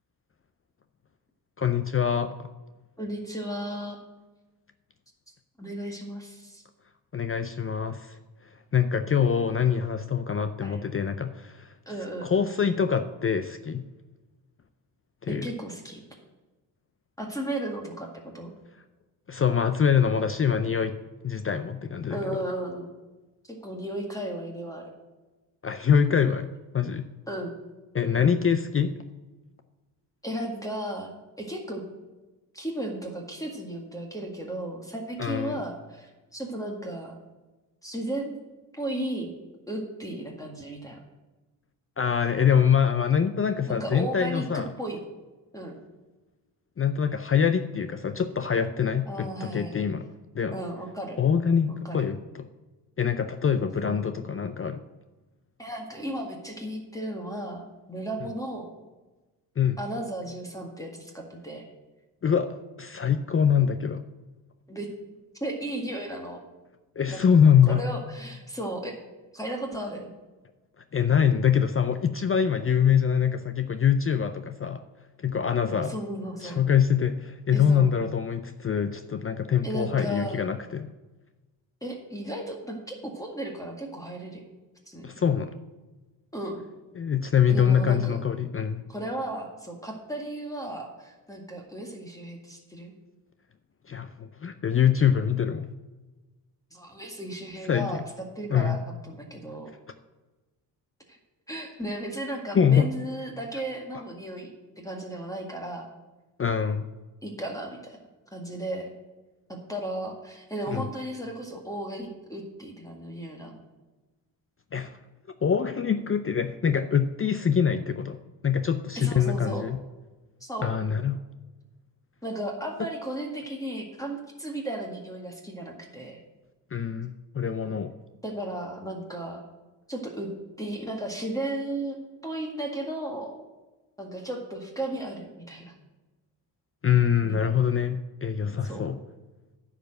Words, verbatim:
こんにちは。こんにちは。お願いします。お願いします。なんか今日何話そうかなってはい。思ってて、なんかすうんうん。香水とかって好きってえ、いう。結構好き。集めるのとかってこと？そう、まあ集めるのもだし、まあ匂い自体もって感じだうんけど。うんうん。結構匂い界隈ではある。あ、匂い界隈マジ？うん。え、何系好き？え、なんか、え、結構気分とか季節によって分けるけど、最うん。近はちょっとなんか自然っぽいウッディな感じみたいな。あー、え、でもまあ、まあ、なんとなくさ、なんか全オーガニックっ体のさ、ぽい。うん。なんとなく流行りっていうかさ、ちょっと流行ってない？ウッああ、はいド系っはいはい。て今。でも、うん、わかる。オーガニックっぽいウわかる。ッド。え、なんか例えばブランドとかなんかある？え、なんか今めっちゃ気に入ってるのは、ルラうん。ボのうん。アナザーじゅうさんってやつ使ってて、うわ、最高なんだけど。めっちゃいい匂いなの。え、そうなんか、なんだ。これを、そう、え、嗅いだことある？え、ないんだけどさ、もう一番今有名じゃない？なんかさ、結構 YouTuber とかさ、結構アナザそうそうー紹そう。介してて、え、え、どうなんだろうそう。と思いつつ、ちょっとなんか店え、なん舗入る勇気か、がなくて。え、意外と、なんか結構混んでるから結構入れるよ。普通あ、に。そうなの？うん。え、ちなみにえ、でどんな感もなんか、じの香り？うん。これは、そう、買った理由は、なんか、上杉周平って知ってる？いや、もう、YouTube 見てるもん。そう、上杉周平最近。が使ってるからうん。買ったんだけど、ね、別になんかほうほメンズだけの匂いって感じでもないから、う。うん。いいかな、みたいな感じで買ったら、え、でもうん。本当にそれこそオーガニックウッディって感じの匂いなの。え、オーガニックってね、なんか売っていすぎないってこと？なんかちょっとえ、自そう然な感じ？そうそう。ああー、そなるほど。う。なんかあんまり個人的に柑橘みたいな匂いが好きじゃなくて、うん。これもの。だからなんか、ちょっとウッディ、なんか自然っぽいんだけど、なんかちょっと深みあるみたいな。うん、なるほどね。え、良さそそう。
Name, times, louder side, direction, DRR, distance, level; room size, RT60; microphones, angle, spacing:
voice 1, 1.6-2.5 7.1-8.2 8.7-11.7 12.2-13.9 15.2-15.5 19.3-21.0 21.2-22.4 25.6-27.0 27.9-29.0 35.2-35.6 42.0-44.7 46.8-50.1 50.3-50.6 51.2-52.4 53.0-54.8 59.6-59.8 62.2-64.0 67.0-67.8 70.9-74.8 75.2-75.9 76.4-80.9 85.0-85.6 87.0-88.8 93.9-95.7 97.7-98.0 98.5-98.8 102.5-103.0 106.4-106.9 110.7-110.9 114.7-115.0 115.4-118.2 118.4-119.8 120.6-121.2 126.7-127.9 136.8-139.0, left 7 dB, 30° left, 10 dB, 0.5 m, -24 dB
voice 2, 3.0-4.0 5.6-6.6 10.6-10.8 11.9-12.4 15.3-16.0 17.2-18.5 22.1-22.9 23.5-24.9 27.3-27.5 28.1-28.4 30.2-31.1 31.4-31.8 32.5-37.2 37.8-38.3 38.7-39.3 39.7-41.0 43.7-45.0 45.5-45.8 49.1-49.9 50.5-51.2 51.8-52.0 53.8-54.0 55.6-57.6 57.9-58.7 59.8-61.7 64.7-64.9 65.4-66.4 67.1-69.0 69.3-70.1 75.6-76.6 77.5-77.9 79.6-80.4 81.8-84.4 84.9-85.2 86.3-86.6 87.5-88.2 88.9-92.9 96.7-98.8 99.1-99.7 101.1-101.2 101.5-105.9 107.2-108.0 108.3-108.9 109.5-113.5 119.0-119.7 120.4-120.7 122.2-126.2 128.2-129.4 129.9-130.3 130.6-132.0 132.2-133.4 134.0-135.7 137.2-137.5 138.7-138.8, right 1 dB, 5° left, 1 dB, 1.9 m, -35 dB
9.9 x 4.9 x 7.8 m, 1.2 s
supercardioid pair, 60°, 46 cm